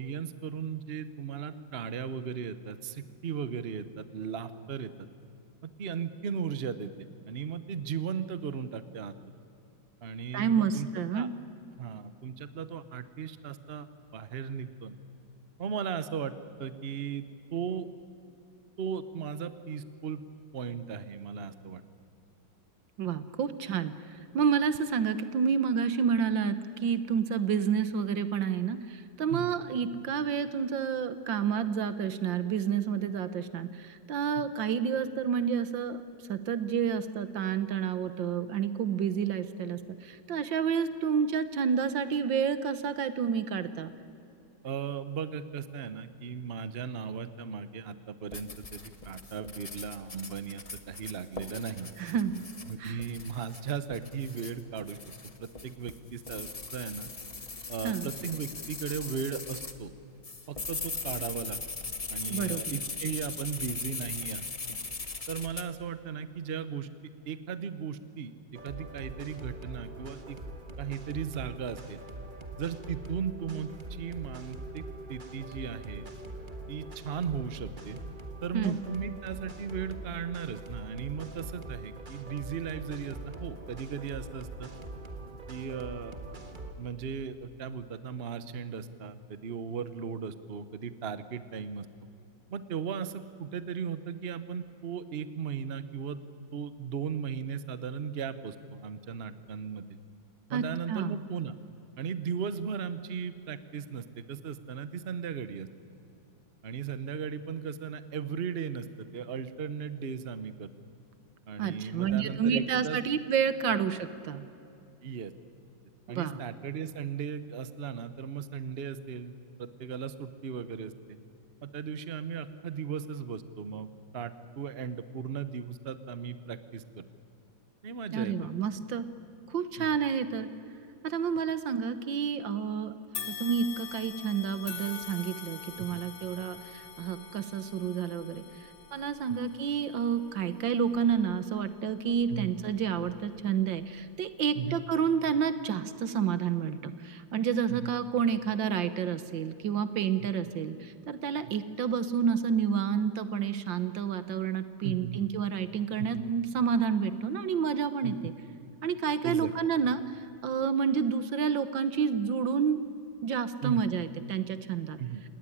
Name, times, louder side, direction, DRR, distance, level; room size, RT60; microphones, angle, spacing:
voice 1, 0.0-5.1 5.6-6.9 7.3-9.1 10.0-10.9 11.1-11.3 11.8-13.9 14.1-15.0 15.6-16.3 16.6-17.2 17.5-17.9 18.8-20.2 20.5-21.8 29.3-29.6 34.4-34.5 44.6-51.9 52.7-55.0 55.4-57.1 57.7-59.9 60.5-61.6 62.1-64.4 65.3-66.9 67.2-70.4 70.8-72.0 72.6-74.8 75.1-76.1 76.7-78.0 78.4-84.7 85.5-86.1 86.8-91.9 92.5-96.2 96.5-99.8 100.5-101.5 102.0-105.7 106.6-110.7 111.5-113.0 115.0-115.3 116.1-119.3 119.6-121.2 121.6-127.0 127.8-128.6 129.8-129.9 135.8-136.0 142.3-142.5 144.6-144.8 147.7-147.9 151.4-151.6 154.8-155.3 156.0-156.2 158.0-158.1 159.2-159.5 163.6-163.8 165.0-165.2, right 7 dB, 45° right, 13 dB, 0.8 m, -37 dB
voice 2, 10.3-11.3 23.0-23.9 24.3-26.6 26.8-36.0 36.3-43.9 52.0-52.4 52.8-53.0 57.8-58.1 62.3-62.8 78.5-78.8 100.5-101.2 111.6-114.4 116.1-116.4 128.1-129.1 129.5-130.5 131.0-132.9 133.3-138.4 138.9-158.3 158.8-160.0 160.4-162.8 163.2-165.0, right 7 dB, 75° right, 12 dB, 1.7 m, -29 dB
Sharpie Marker Pen Writing and Scribbling on Paper, 48.3-59.8 60.2-65.7, left 3 dB, 25° left, 1.0 m, -39 dB
sound 1, 68.5-86.7, right 2 dB, 25° right, 1.6 m, -43 dB
sound 2, 133.1-142.5 143.0-143.1 144.1-144.2, left 7 dB, 80° left, 2.7 m, -44 dB
28.5 x 18.5 x 10.0 m, 2.6 s
omnidirectional pair, 2.1 m